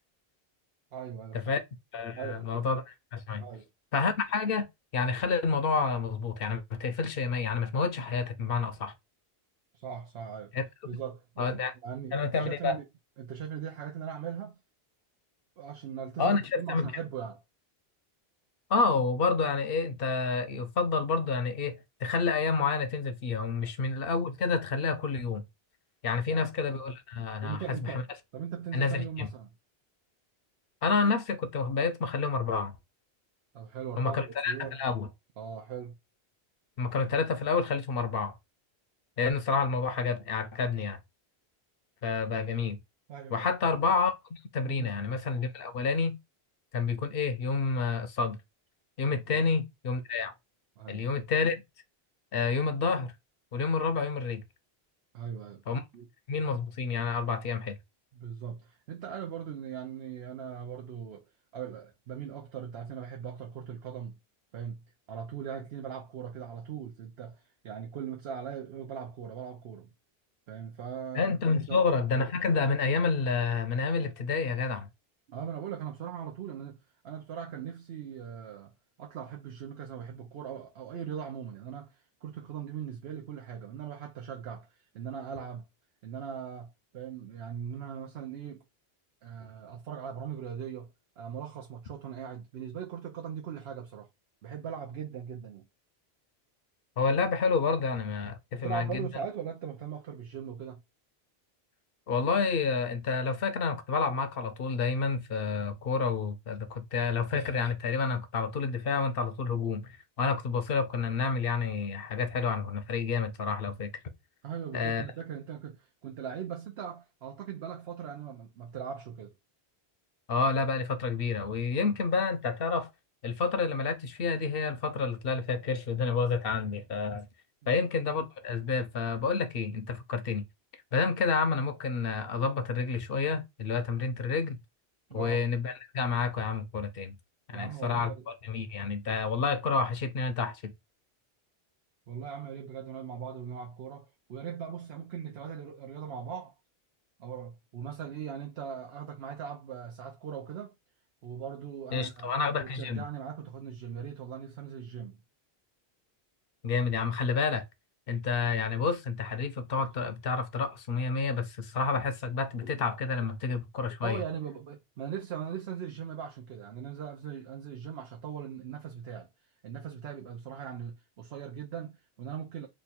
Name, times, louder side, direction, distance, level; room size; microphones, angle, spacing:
voice 1, 0.9-1.5 2.1-2.7 3.4-3.7 9.7-10.5 10.9-12.8 13.2-14.6 15.6-17.4 23.6-23.7 26.3-26.5 27.4-29.5 33.5-34.2 34.5-34.8 35.4-36.0 43.1-43.5 44.6-45.0 49.3-49.5 50.8-51.1 55.1-55.6 55.9-56.1 58.1-64.2 64.5-69.9 70.5-71.2 71.7-71.9 75.3-85.7 86.0-88.6 89.2-90.9 91.2-94.1 94.4-95.7 98.5-100.8 114.4-119.3 127.6-127.8 135.1-135.5 137.5-138.2 142.1-146.5 147.2-150.8 151.2-152.3 152.6-155.2 164.0-169.3 169.6-172.7, right 8 dB, 80° right, 0.9 m, -40 dB
voice 2, 1.9-3.5 3.9-4.7 4.9-8.9 10.5-10.6 11.4-11.7 12.1-12.8 16.2-16.4 16.7-16.9 18.7-25.4 26.0-28.0 28.7-29.3 30.8-32.7 34.0-35.1 36.8-38.4 39.2-41.0 42.0-42.8 43.3-46.2 46.7-48.4 49.0-50.3 50.9-51.6 52.3-53.1 53.5-54.4 55.7-55.8 56.3-57.8 71.1-74.9 97.0-99.1 102.1-109.9 110.2-113.9 114.7-115.0 120.3-122.9 123.2-127.3 127.7-130.4 130.9-134.6 135.1-137.2 137.5-140.7 151.9-153.0 156.6-157.6 158.1-164.2, left 4 dB, 65° left, 0.8 m, -29 dB
3.0 x 2.3 x 4.1 m
omnidirectional pair, 1.1 m